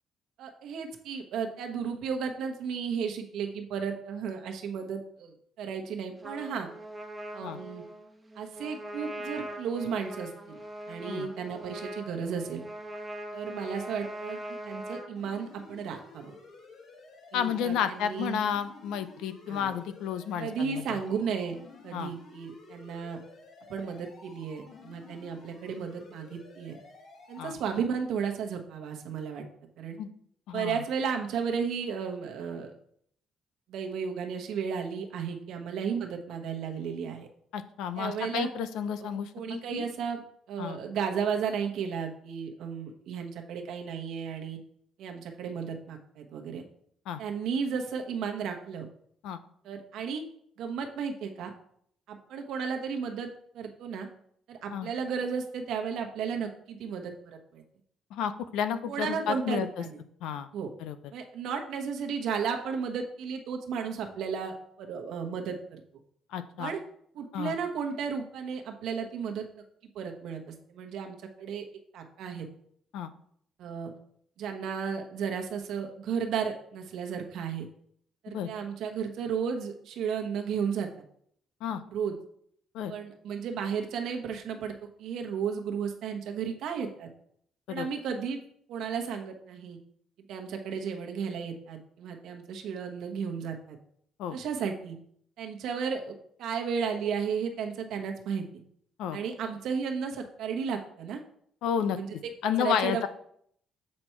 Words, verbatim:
अ, हेच की अ, त्या दुरुपयोगातनंच मी हे शिकले, की परत अशी मदत अ, करायची नाही. पण हां, हां. अं, असे खूप जर क्लोज माणसं असतील आणि हं. त्यांना पैशाची गरज असेल, तर मला असं वाटतं, की त्यांचं इमान आपण राखावं. हां, म्हणजे त्यांना नात्यात त्यांनी म्हणा, मैत्रीत किंवा हां, अगदी क्लोज कधीही माणसांमध्ये. सांगू नये हां. कधी, की त्यांना आपण मदत केली आहे किंवा त्यांनी आपल्याकडे मदत मागितली आहे. त्यांचा हां. स्वाभिमान थोडासा जपावा असं मला वाटतं. कारण हं. हां. बऱ्याच वेळेला आमच्यावरही अ, अ, दैवयोगाने अशी वेळ आली आहे, की आम्हालाही मदत मागायला लागलेली आहे. अच्छा, मग असा त्यावेळेला काही प्रसंग अ, सांगू कोणी शकाल काही तुम्ही? असा अ, हां. गाजावाजा नाही केला, की अं, ह्यांच्याकडे काही नाहीये आणि हे आमच्याकडे मदत मागतायत वगैरे. हां. त्यांनी जसं इमान राखलं, हां. तर आणि गंमत माहिती आहे का? आपण कोणाला तरी मदत करतो ना, तर हां. आपल्याला गरज असते त्यावेळेला आपल्याला नक्की ती मदत परत मिळते. हां, कुठल्या ना कुठल्या कोणा ना रूपात कोणत्या मिळतच. रूपाने. हां, हो. बरोबर. म्हणजे नॉट नेसेसरी ज्याला आपण मदत केली आहे तोच माणूस आपल्याला पर अ, मदत करतो. अच्छा. पण कुठल्या हां. ना कोणत्या रूपाने आपल्याला ती मदत नक्की परत मिळत असते. म्हणजे आमच्याकडे एक काका आहेत. हां. अ, ज्यांना जरासं असं घरदार नसल्यासारखं आहे. तर बरं. ते आमच्या घरचं रोज शिळं अन्न घेऊन जातात. हां. रोज. बरं. पण म्हणजे बाहेरच्यांनाही प्रश्न पडतो, की हे रोज गृहस्थ यांच्या घरी का येतात? पण आम्ही बरोबर. कधीच कोणाला सांगत नाही, की ते आमच्याकडे जेवण घ्यायला येतात किंवा ते आमचं शिळं अन्न घेऊन जातात. हो. कशासाठी? त्यांच्यावर अ, काय वेळ आली आहे हे त्यांचं त्यांनाच माहिती. हो. आणि आमचंही अन्न सत्कारडी लागतं ना. हो, म्हणजे नक्कीच. ते अन्न कचऱ्याच्या वाया डब जातं.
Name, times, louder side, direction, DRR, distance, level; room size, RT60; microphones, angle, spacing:
voice 1, 0.4-6.7 7.3-7.8 8.4-10.6 10.9-12.6 13.3-16.3 17.3-18.4 19.5-19.7 20.4-21.5 21.8-23.2 23.7-26.8 27.3-29.4 29.8-30.0 30.5-32.7 33.7-37.3 38.0-38.5 39.3-40.2 40.5-44.6 45.0-46.6 47.2-48.9 49.6-50.2 50.6-51.5 52.1-54.1 54.5-57.6 58.9-60.0 60.5-60.7 61.1-65.8 66.6-66.8 67.1-69.4 69.9-71.7 71.9-72.5 73.6-73.9 74.4-77.7 78.2-80.9 81.9-82.2 82.9-87.1 87.7-88.4 88.7-89.8 90.3-93.8 94.3-95.0 95.4-98.6 99.1-101.2 101.9-102.3 102.6-103.1, right 6 dB, 75° right, 3 dB, 1.1 m, -34 dB
Trumpet, 6.2-15.1, right 1 dB, 10° right, 1.1 m, -41 dB
sound 1, 15.2-27.8, left 3 dB, 55° left, 1.4 m, -52 dB
voice 2, 17.3-21.0 21.9-22.1 27.4-27.5 30.0-30.1 30.5-30.8 37.5-39.8 40.6-40.8 47.1-47.2 49.2-49.4 54.7-54.9 58.1-59.7 60.2-60.5 60.8-61.0 66.3-66.7 67.3-67.5 72.9-73.1 78.3-78.5 81.6-81.8 82.7-82.9 87.7-87.9 94.2-94.4 99.0-99.2 101.6-102.0 102.4-103.1, left 8 dB, 90° left, 12 dB, 0.6 m, -31 dB
7.7 x 4.3 x 4.5 m, 0.66 s
cardioid pair, 130°, 0 cm